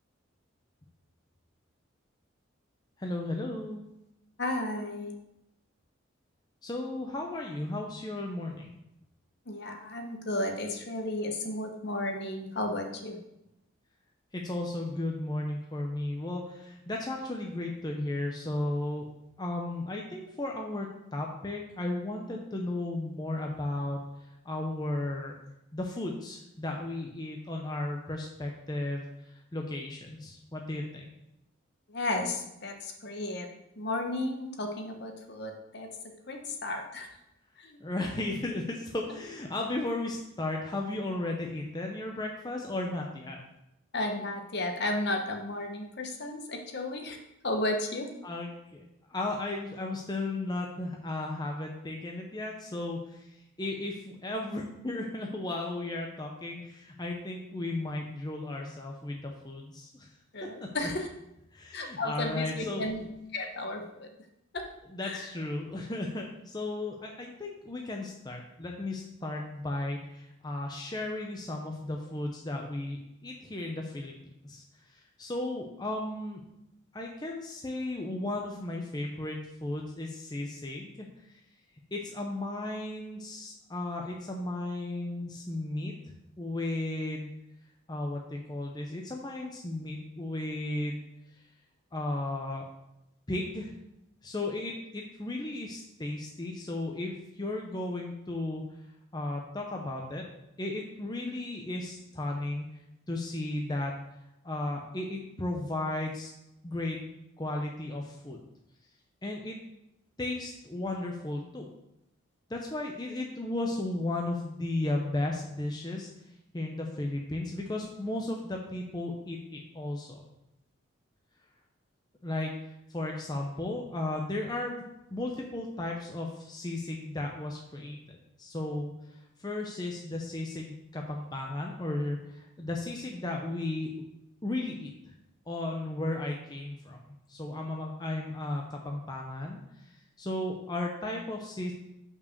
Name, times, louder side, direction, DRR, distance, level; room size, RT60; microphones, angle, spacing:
voice 1, 3.0-3.8 6.6-8.7 14.3-19.1 19.4-24.0 24.4-25.3 25.7-31.1 37.8-43.4 48.2-48.8 49.1-53.3 53.6-60.1 61.5-62.8 64.9-74.1 74.4-76.4 76.9-81.4 81.9-87.3 87.9-91.0 91.9-92.6 93.3-93.7 94.2-98.6 99.1-100.2 100.6-102.7 103.1-103.9 104.4-106.3 106.6-107.0 107.4-108.4 109.2-109.6 110.2-111.7 112.5-116.1 116.5-120.2 122.2-122.5 122.9-124.8 125.1-133.9 134.4-134.9 135.5-137.0 137.3-139.9 140.2-141.7, left 2 dB, 20° left, 0 dB, 0.6 m, -35 dB
voice 2, 4.4-5.1 9.5-13.2 31.9-33.5 33.8-35.9 36.3-37.1 37.6-37.8 43.9-47.2 47.4-48.1 60.3-61.1 61.7-63.0 63.3-64.1 64.5-64.6 65.0-65.3, left 2 dB, 50° left, 3 dB, 1.0 m, -33 dB
5.8 x 4.7 x 6.4 m, 0.85 s
head